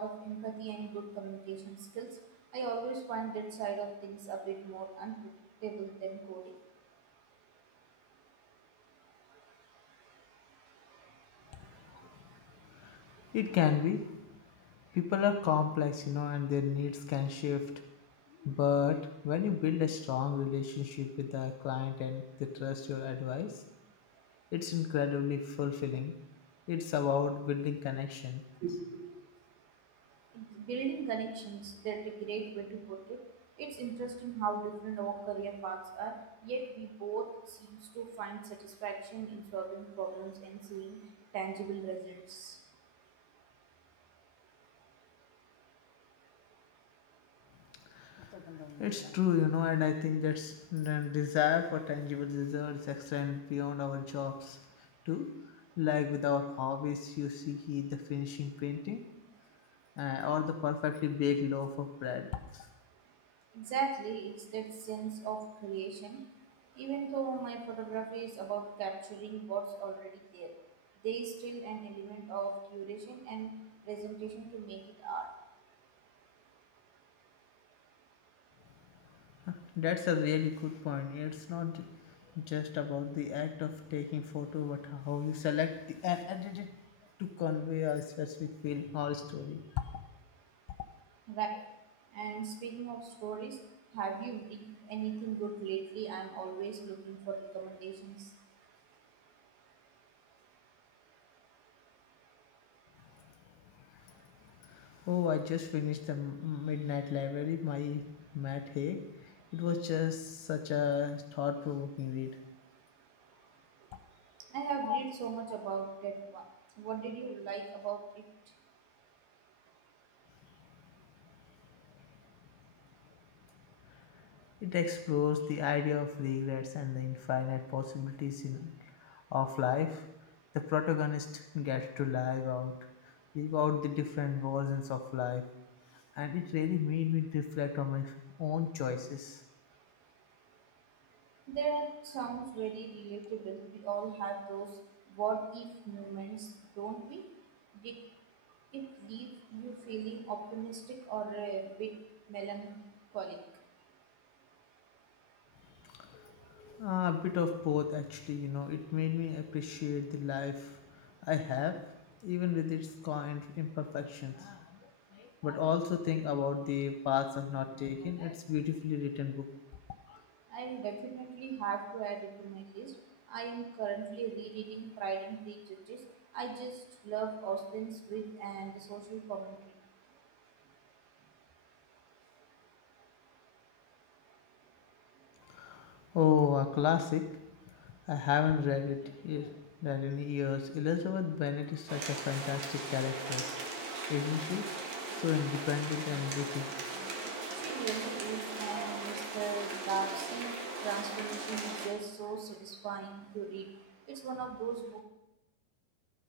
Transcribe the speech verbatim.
of empathy and good communication skills. I always find that side of things a bit more unpredictable than coding. It can be. People are complex, you know, and their needs can shift. But when you build a strong relationship with the client and they trust your advice, it's incredibly fulfilling. It's about building connections. Building connections, that's a great way to put it. It's interesting how different our career paths are, yet we both seems to find satisfaction in solving problems and seeing tangible results. It's true, you know, and I think that's the desire for tangible results extend beyond our jobs too. Like with our hobbies, you see the finishing painting uh, or the perfectly baked loaf of bread. Exactly, it's that sense of creation. Even though my photography is about capturing what's already there, there is still an element of curation and presentation to make it art. That's a really good point. It's not ju- just about the act of taking photo, but how you select the, and edit it to convey a specific feeling or story. Right. And speaking of stories, have you read anything good lately? I'm always looking for recommendations. Oh, I just finished the M- Midnight Library by Matt Haig. It was just such a thought-provoking read. I have read so much about that one. What did you like about it? It explores the idea of regrets and the infinite possibilities in, of life. The protagonist gets to live out, live out the different versions of life, and it really made me reflect on my own choices. That sounds very relatable. We all have those what if moments, don't we? Did it leave you feeling optimistic or a bit melancholic? Uh, a bit of both, actually. You know, it made me appreciate the life I have, even with its kind imperfections. But also think about the paths I've not taken. It's beautifully written book. I'll definitely have to add it to my list. I am currently rereading Pride and Prejudice. I just love Austen's wit and the social commentary. Oh, a classic. I haven't read it ye- read in years. Elizabeth Bennet is such a fantastic character, isn't she? So independent and witty. She really is, and mister Darcy transformation is just so satisfying to read. It's one of those books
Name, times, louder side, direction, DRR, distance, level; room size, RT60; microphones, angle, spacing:
voice 1, 0.0-2.1 2.5-5.2 5.6-6.4 28.6-29.1 30.4-33.2 33.6-36.2 36.4-37.3 38.0-38.4 38.8-41.0 41.3-42.6 63.6-66.2 66.8-70.5 71.0-73.5 73.9-75.3 91.3-91.5 92.2-93.6 93.9-94.6 94.9-98.2 114.5-116.4 116.8-118.0 141.5-144.7 145.2-146.5 146.8-147.2 147.8-148.0 148.7-150.8 151.1-152.0 152.3-152.7 153.1-153.4 170.5-172.9 173.3-175.6 175.9-176.0 176.3-176.7 177.1-179.6 197.6-200.5 200.8-203.7 204.1-205.0, right 6 dB, 70° right, 4 dB, 3.4 m, -38 dB
voice 2, 13.3-14.1 14.9-17.7 18.3-19.0 19.2-23.6 24.5-26.1 26.7-28.4 47.9-54.6 55.1-55.3 55.8-59.0 60.0-62.7 79.5-86.7 87.2-89.6 103.9-104.0 104.7-108.0 108.3-112.3 114.8-115.0 124.6-130.1 130.5-132.7 133.3-135.4 136.2-139.4 155.8-161.8 162.2-169.5 170.1-170.2 185.4-187.3 187.8-193.4 194.1-194.6 195.1-197.8, left 9 dB, 80° left, 8 dB, 2.7 m, -33 dB
sound 1, 191.9-201.9, right 3 dB, 55° right, 2.2 m, -39 dB
13.0 x 12.0 x 5.5 m, 0.87 s
omnidirectional pair, 5.6 m